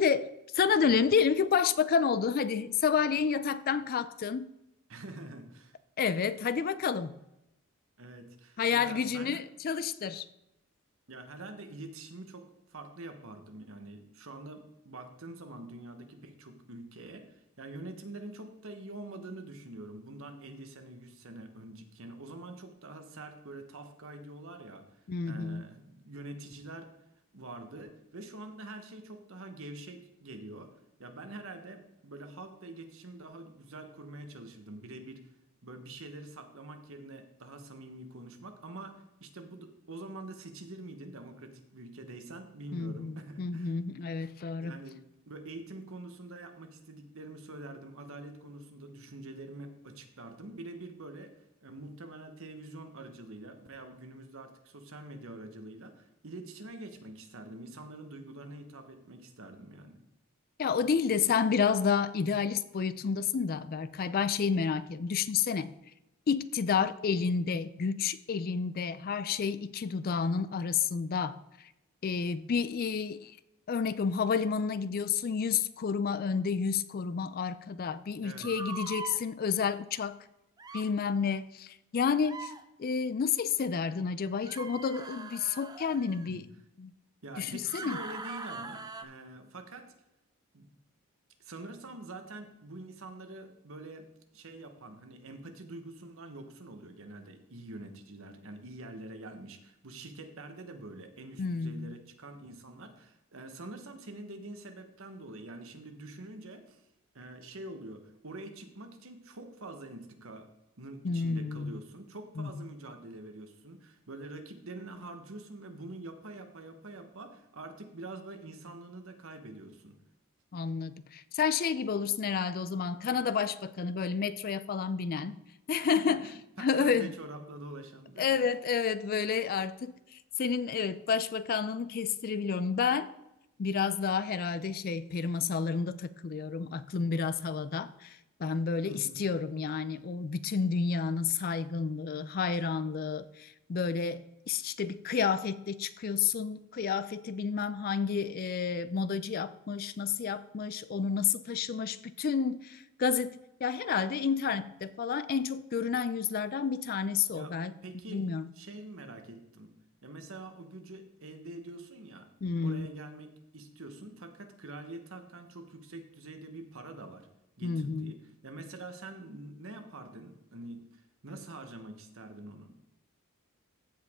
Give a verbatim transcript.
De, sana dönelim. Diyelim ki başbakan oldun. Hadi sabahleyin yataktan kalktın. Evet, hadi bakalım. Evet. Hayal Ya gücünü ben çalıştır. ya herhalde iletişimi çok farklı yapardım yani. Şu anda baktığım zaman dünyadaki pek çok ülkeye yani yönetimlerin çok da iyi olmadığını düşünüyorum. Bundan elli sene, yüz sene önceki yani o zaman çok daha sert böyle tough guy diyorlar ya. Hı e, hı. Yöneticiler vardı ve şu anda her şey çok daha gevşek geliyor. Ya ben herhalde böyle halkla iletişimi daha güzel kurmaya çalışırdım. Birebir böyle bir şeyleri saklamak yerine daha samimi konuşmak ama işte bu o zaman da seçilir miydin demokratik bir ülkedeysen Hı bilmiyorum. hı. Hı hı. Evet, doğru. Yani böyle eğitim konusunda yapmak istediklerimi söylerdim. Adalet konusunda düşüncelerimi açıklardım. Birebir böyle e, muhtemelen televizyon aracılığıyla veya günümüzde artık sosyal medya aracılığıyla iletişime geçmek isterdim. İnsanların duygularına hitap etmek isterdim yani. Ya o değil de sen biraz daha idealist boyutundasın da Berkay. Ben şeyi merak ediyorum. Düşünsene. İktidar elinde, güç elinde, her şey iki dudağının arasında. Ee, bir e, örnek veriyorum, havalimanına gidiyorsun, yüz koruma önde, yüz koruma arkada. Bir ülkeye Evet. gideceksin, özel uçak, bilmem ne. Yani e, nasıl hissederdin acaba? Hiç o moda bir sok kendini, bir Ya hepsi düşünsene. öyle değil ama. E, fakat sanırsam zaten bu insanları böyle şey yapan hani empati duygusundan yoksun oluyor genelde iyi yöneticiler yani iyi yerlere gelmiş. Bu şirketlerde de böyle en üst Hmm. düzeylere çıkan insanlar. Ee, sanırsam senin dediğin sebepten dolayı yani şimdi düşününce e, şey oluyor oraya çıkmak için çok fazla entrikanın içinde Hmm. kalıyorsun. Çok fazla Hmm. mücadele veriyorsun. Böyle rakiplerine harcıyorsun ve bunu yapa yapa yapa yapa artık biraz böyle insanlığını da kaybediyorsun. Anladım. Sen şey gibi olursun herhalde o zaman. Kanada Başbakanı, böyle metroya falan binen. Pembe Öyle. çorapla dolaşan değil mi? Evet, evet, böyle artık senin, evet, başbakanlığını kestirebiliyorum. Ben biraz daha herhalde şey, peri masallarında takılıyorum. Aklım biraz havada. Ben böyle istiyorum yani, o bütün dünyanın saygınlığı, hayranlığı, böyle işte bir kıyafetle çıkıyorsun. Kıyafeti bilmem hangi e, modacı yapmış, nasıl yapmış, onu nasıl taşımış. Bütün gazete, ya herhalde internette falan en çok görünen yüzlerden bir tanesi o, Ya ben peki bilmiyorum. şey merak ettim. Ya mesela o gücü elde ediyorsun ya, oraya Hmm, gelmek istiyorsun fakat kraliyete hakken çok yüksek düzeyde bir para da var hı hı. getirdiği. Ya mesela sen ne yapardın? Hani nasıl harcamak isterdin onu?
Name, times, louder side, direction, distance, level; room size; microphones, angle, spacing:
voice 1, 0.0-4.5 6.0-7.1 8.6-10.3 25.1-25.6 42.7-44.8 60.6-65.7 66.3-71.4 72.0-73.3 73.7-80.2 80.7-82.5 82.8-86.5 86.8-86.9 87.4-88.0 101.4-102.0 111.0-111.7 112.4-112.5 120.5-125.4 125.7-126.2 126.6-127.1 128.2-133.1 133.6-157.7 158.1-158.5 162.4-162.9 167.6-168.1, left 6 dB, 45° left, 0.4 m, -30 dB
voice 2, 4.9-5.8 8.0-9.4 11.1-25.0 25.3-26.9 27.3-30.7 31.0-35.2 35.6-43.7 44.6-45.0 45.3-51.3 51.6-60.0 78.2-78.5 86.2-86.4 87.2-89.9 90.5-90.7 91.4-94.1 94.3-106.8 107.1-110.5 110.8-120.0 125.8-128.5 138.9-139.2 157.3-157.5 157.8-158.2 158.6-159.7 160.0-162.3 162.6-167.3 167.6-172.7, right 2 dB, 65° right, 1.1 m, -46 dB
sound 1, 78.4-79.2 80.6-80.9 82.2-82.6 84.4-86.3 87.6-89.0, right 3 dB, 15° right, 0.5 m, -41 dB
14.5 x 5.1 x 3.6 m
head